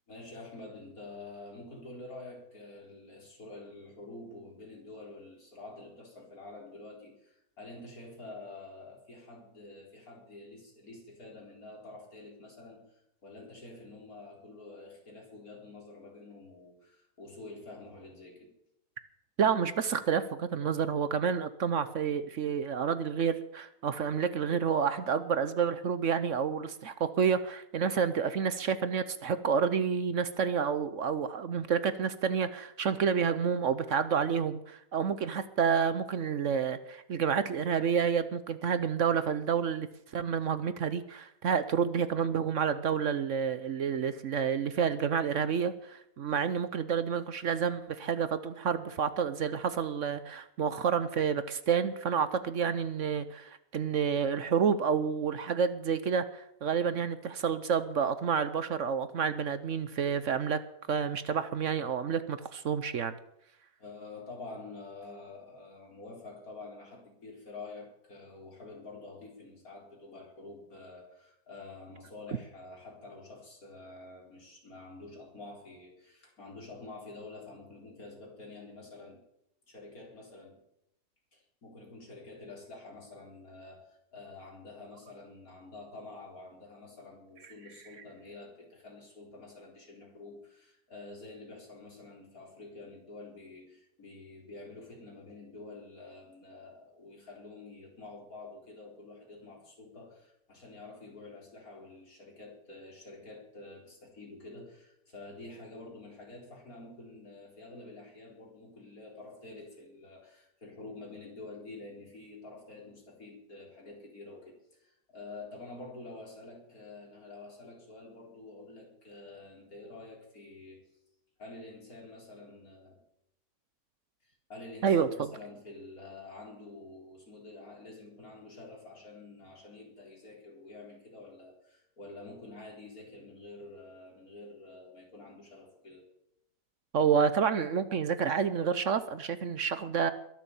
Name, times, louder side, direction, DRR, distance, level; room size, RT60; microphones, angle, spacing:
voice 1, 0.1-18.5 63.8-79.2 79.7-80.6 81.3-120.9 121.4-123.0 124.2-136.0, left 2 dB, 70° left, -1 dB, 4.8 m, -48 dB
voice 2, 19.4-39.9 40.1-60.6 60.9-63.1 124.8-125.3 136.9-140.1, right 7 dB, 60° right, 13 dB, 1.1 m, -29 dB
22.0 x 7.4 x 7.1 m, 0.77 s
omnidirectional pair, 1.6 m